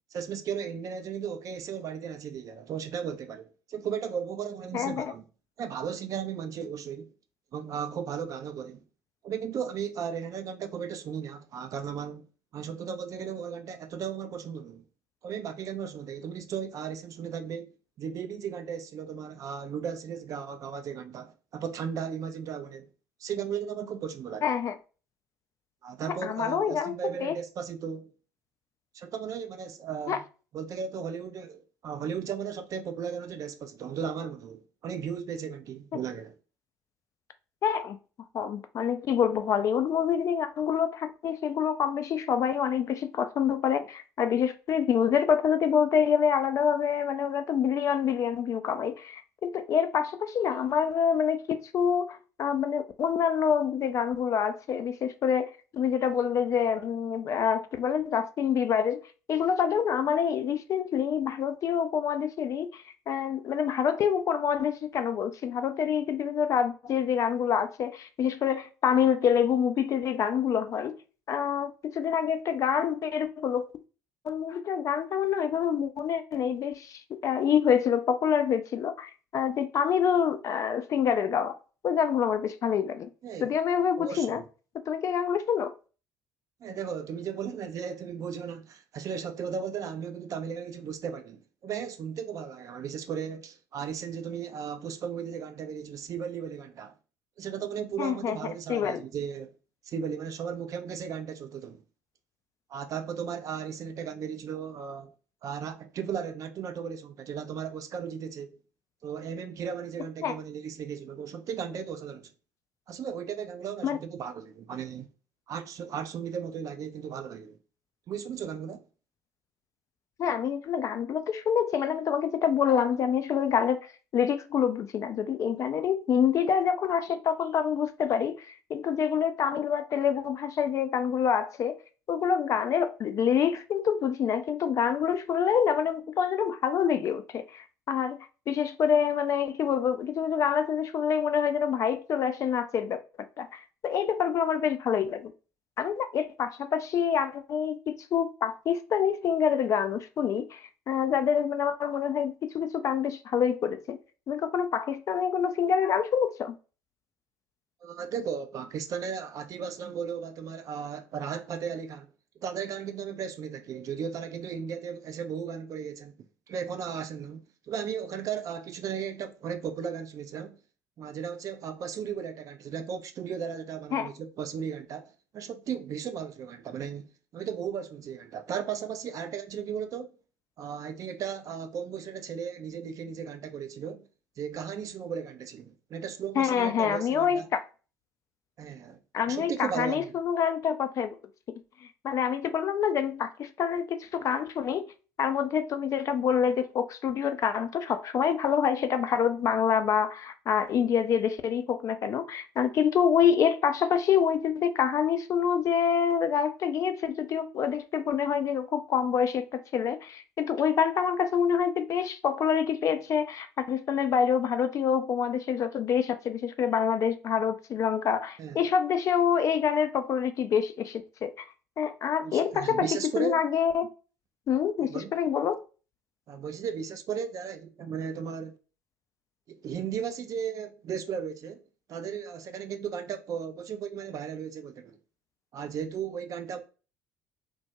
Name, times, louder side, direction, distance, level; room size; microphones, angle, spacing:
voice 1, 0.1-5.2 5.6-7.1 7.5-8.8 9.2-12.3 12.5-14.8 15.2-17.7 18.0-22.9 23.2-24.5 25.8-28.1 28.9-30.2 30.5-36.3 83.2-83.5 84.0-84.4 86.6-96.9 97.4-99.5 99.9-101.8 102.7-105.1 105.4-108.6 109.0-112.3 112.9-115.1 115.5-117.6 118.1-118.8 157.8-162.1 162.4-166.1 166.5-170.6 171.0-177.1 177.3-180.2 180.6-184.1 184.4-187.5 188.6-189.0 189.3-190.2 218.4-218.6 222.2-223.4 224.9-225.1 226.3-228.6 229.5-231.6 231.9-235.0 235.5-236.6, right 7 dB, 45° right, 0.4 m, -36 dB
voice 2, 4.7-5.1 24.4-24.8 26.1-26.9 27.2-27.4 30.1-30.2 37.6-38.0 38.3-55.5 55.7-59.0 59.3-70.9 71.3-73.7 74.3-81.6 81.8-83.1 83.4-84.4 84.9-85.7 98.0-98.4 98.7-99.0 110.2-110.3 113.8-114.0 120.2-123.9 124.1-131.8 132.1-138.2 138.5-143.0 143.4-145.3 145.8-154.0 154.3-156.5 173.9-174.1 186.4-187.6 189.1-191.1 192.0-194.9 195.2-221.5 221.8-223.9 224.5-225.6, left 8 dB, 45° left, 0.3 m, -27 dB
2.2 x 2.1 x 2.8 m
hypercardioid pair, 55°, 8 cm